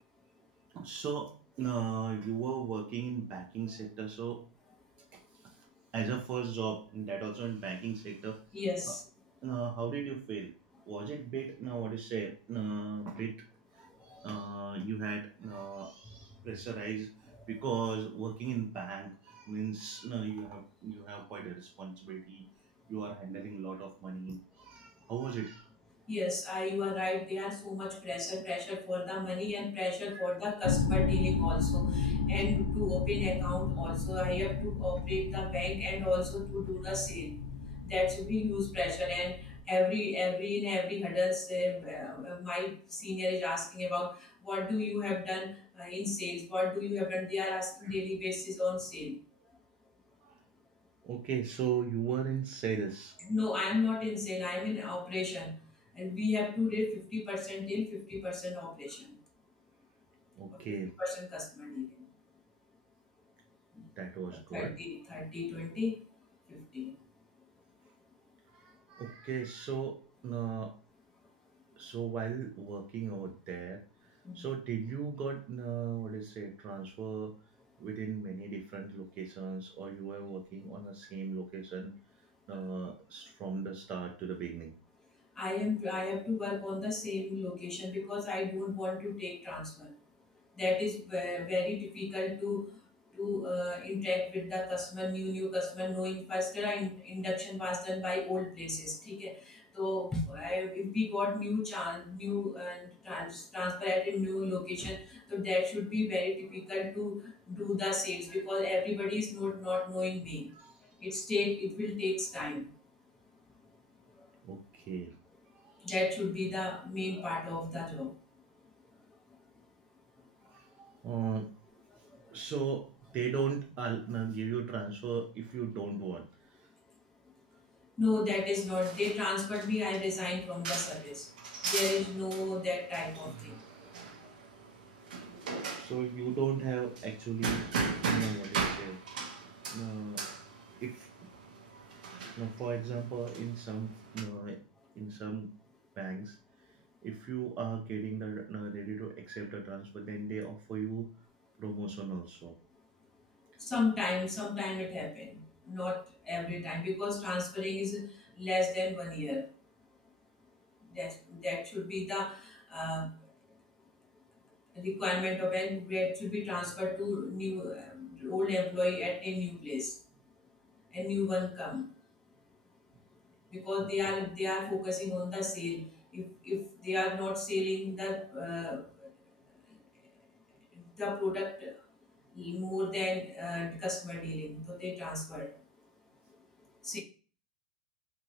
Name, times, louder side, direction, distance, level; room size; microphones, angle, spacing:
voice 1, 0.7-4.4 5.1-5.7 5.9-8.4 8.9-9.0 9.4-10.5 10.9-13.4 13.7-22.4 22.9-25.7 30.1-30.4 47.8-47.9 50.2-50.4 51.0-53.3 60.4-60.9 64.0-64.8 68.5-70.7 71.8-77.4 77.8-81.9 82.5-84.7 104.8-104.9 110.6-110.7 114.4-115.2 115.7-115.8 120.5-121.5 121.9-122.0 122.3-126.7 133.2-134.3 135.8-137.6 138.1-139.0 139.7-140.2 140.8-141.1 142.4-144.6 145.0-145.5 146.0-146.4 147.0-151.1 151.6-152.5, right 6 dB, 30° right, 0.5 m, -37 dB
voice 2, 8.5-9.0 26.1-37.3 37.8-39.4 39.7-49.2 53.3-55.5 56.0-59.1 60.5-60.6 61.0-61.9 64.3-66.0 66.5-66.9 74.2-74.4 85.4-89.9 90.6-92.7 93.1-110.5 111.0-112.7 115.8-118.1 128.0-131.3 131.6-133.5 153.6-155.4 155.7-158.1 158.4-159.5 160.9-163.1 164.8-169.9 170.9-171.9 173.5-178.9 181.0-181.8 182.3-185.6 186.8-187.0, left 3 dB, 10° left, 0.7 m, -34 dB
sound 1, 30.6-39.6, left 5 dB, 85° left, 0.4 m, -33 dB
sound 2, 128.3-144.2, right 4 dB, 80° right, 0.7 m, -39 dB
2.7 x 2.6 x 2.9 m
supercardioid pair, 140°, 5 cm